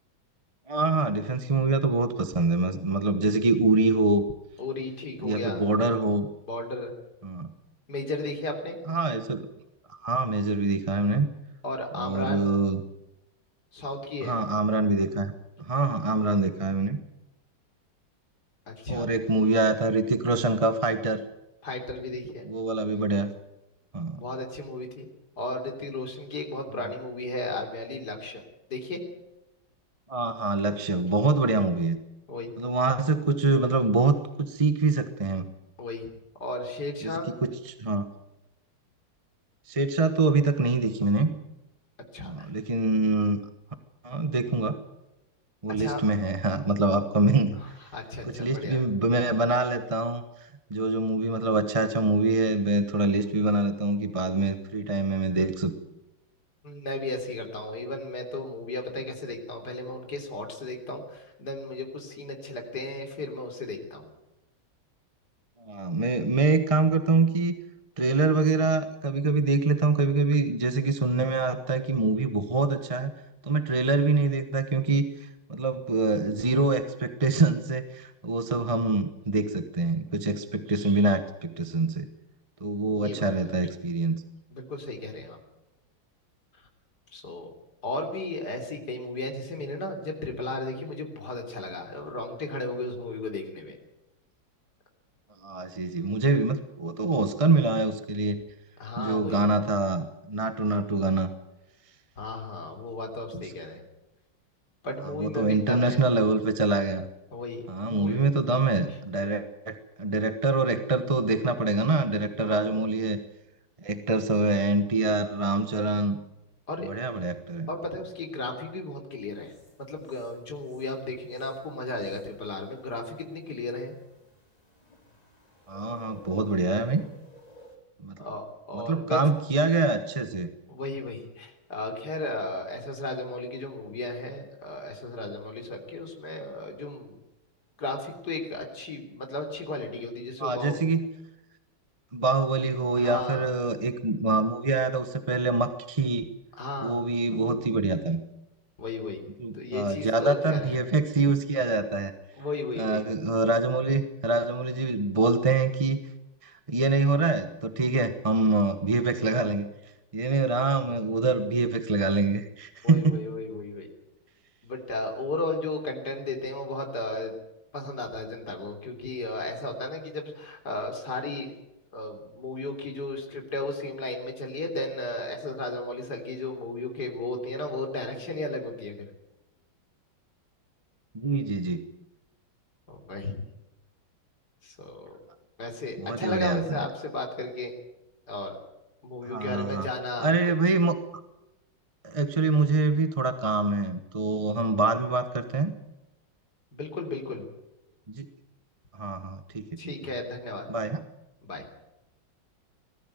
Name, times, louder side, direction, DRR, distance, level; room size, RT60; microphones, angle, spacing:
voice 1, 0.7-4.3 5.2-6.3 7.2-7.5 8.9-9.5 9.9-11.3 12.0-12.8 14.2-15.3 15.6-17.0 18.9-21.2 22.4-23.3 23.9-24.2 30.1-32.0 32.6-35.5 37.0-38.0 39.7-41.3 42.2-43.4 44.0-44.8 45.6-47.6 48.3-55.7 65.6-67.5 68.0-73.1 73.4-82.1 82.6-84.2 95.4-98.4 99.0-101.3 103.3-103.5 105.0-107.1 107.7-113.2 113.8-116.2 116.8-117.7 125.7-127.0 128.0-128.2 128.7-130.5 140.4-141.0 142.1-146.3 146.8-148.2 149.4-152.1 152.8-156.0 156.4-159.7 160.1-163.2 181.1-181.8 186.0-186.8 189.2-189.9 190.2-191.0 192.0-195.7 198.1-198.3 198.9-199.9 200.7-201.0, right 3 dB, 25° right, 10 dB, 0.9 m, -25 dB
voice 2, 4.6-5.6 6.5-6.9 7.9-8.8 11.6-12.5 13.7-14.3 18.7-19.1 21.6-22.5 24.2-25.1 25.4-28.4 28.7-29.0 32.3-32.5 35.8-36.0 36.4-37.3 42.1-42.5 45.8-46.0 47.9-48.8 56.6-64.1 82.9-83.5 84.5-85.4 87.1-87.5 87.8-93.8 98.8-99.5 102.2-103.8 104.8-106.0 107.3-108.3 112.4-112.7 116.7-116.9 117.7-123.9 128.2-129.2 130.7-137.2 137.8-140.8 143.0-143.5 146.6-147.0 148.8-149.2 149.5-150.8 152.4-153.1 162.8-163.9 164.6-167.3 167.7-171.5 171.9-179.1 182.9-183.4 184.6-185.2 185.6-187.7 188.3-188.6 189.0-190.3 196.7-197.4 199.8-200.7 201.4-201.6, left 2 dB, 50° left, 4 dB, 4.0 m, -34 dB
sound 1, 119.3-127.7, equal, 20° left, 3.9 m, -55 dB
21.5 x 14.5 x 9.3 m, 0.94 s
omnidirectional pair, 2.2 m